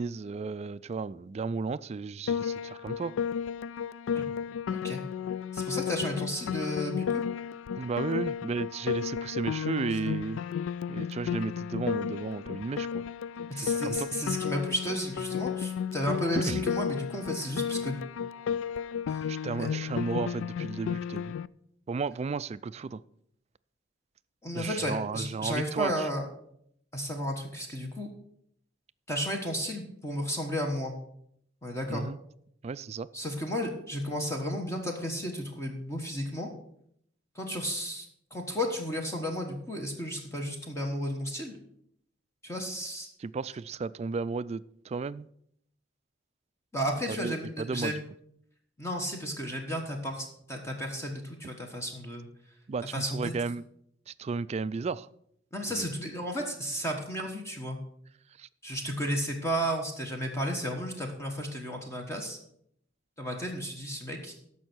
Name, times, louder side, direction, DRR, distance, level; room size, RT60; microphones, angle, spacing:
voice 1, 0.0-3.1 7.8-10.4 10.9-13.0 13.5-14.1 16.3-16.7 19.3-21.3 21.9-23.0 24.5-26.1 31.9-32.2 32.6-33.1 43.2-45.3 47.2-47.9 52.7-52.8 53.1-53.6 54.1-55.1 55.7-55.9 58.4-58.5, right 4 dB, 35° right, 17 dB, 0.3 m, -34 dB
Piano, 2.3-21.5, left 7 dB, 80° left, 0.3 m, -33 dB
voice 2, 4.7-5.0 5.5-7.2 13.6-18.0 19.1-19.3 19.6-19.7 24.4-26.2 26.9-28.1 29.1-30.9 31.6-32.0 33.1-36.5 37.3-41.6 42.4-43.1 46.7-48.0 48.8-52.3 52.9-53.3 55.5-57.8 58.6-62.4 63.2-64.3, equal, 15° left, 2 dB, 1.3 m, -33 dB
14.0 x 5.5 x 6.2 m, 0.71 s
head